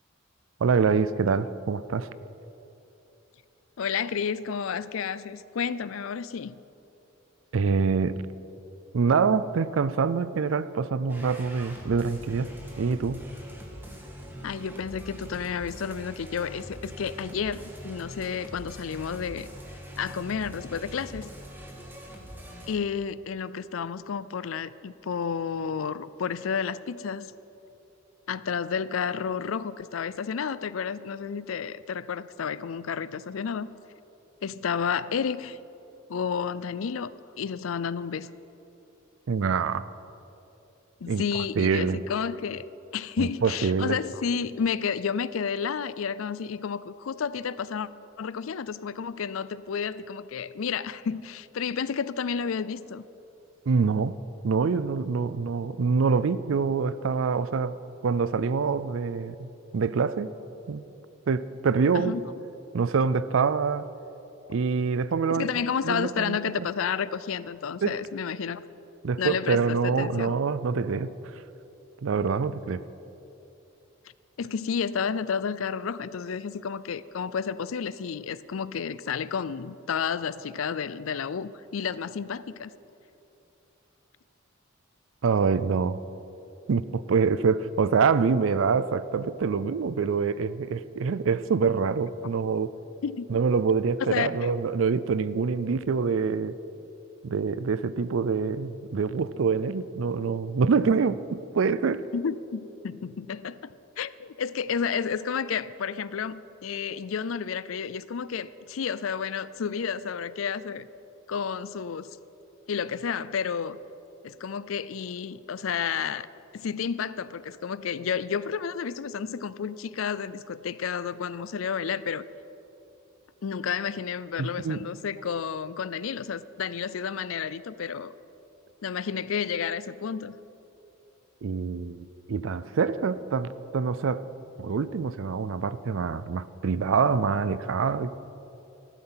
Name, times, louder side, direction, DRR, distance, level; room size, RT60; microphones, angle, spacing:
voice 1, 0.6-2.1 7.5-8.2 8.9-12.5 12.8-13.2 39.3-39.9 41.1-42.0 43.2-44.0 53.7-54.2 54.4-57.8 58.0-60.3 60.7-60.8 61.3-62.1 62.7-63.9 64.5-65.5 65.8-66.7 67.8-68.0 69.0-71.4 72.0-72.8 85.2-86.0 86.7-92.7 93.3-96.5 97.2-102.0 124.4-124.8 131.4-134.2 134.6-138.1, right 5 dB, 70° right, 16 dB, 0.4 m, -25 dB
voice 2, 3.8-6.6 14.4-19.5 20.0-21.3 22.7-27.3 28.3-33.7 34.4-35.6 36.1-37.1 37.4-38.3 41.0-42.6 42.9-47.9 48.2-53.0 61.9-62.2 64.5-64.6 65.3-68.6 69.2-70.3 74.4-82.7 93.0-93.3 94.1-94.5 102.1-110.9 111.3-112.1 112.7-113.8 114.2-116.3 116.5-122.3 123.4-128.1 128.8-130.4, left 6 dB, 80° left, 17 dB, 0.4 m, -31 dB
sound 1, 11.1-22.7, equal, 10° right, 1.7 m, -43 dB
14.5 x 12.0 x 5.7 m, 2.9 s
head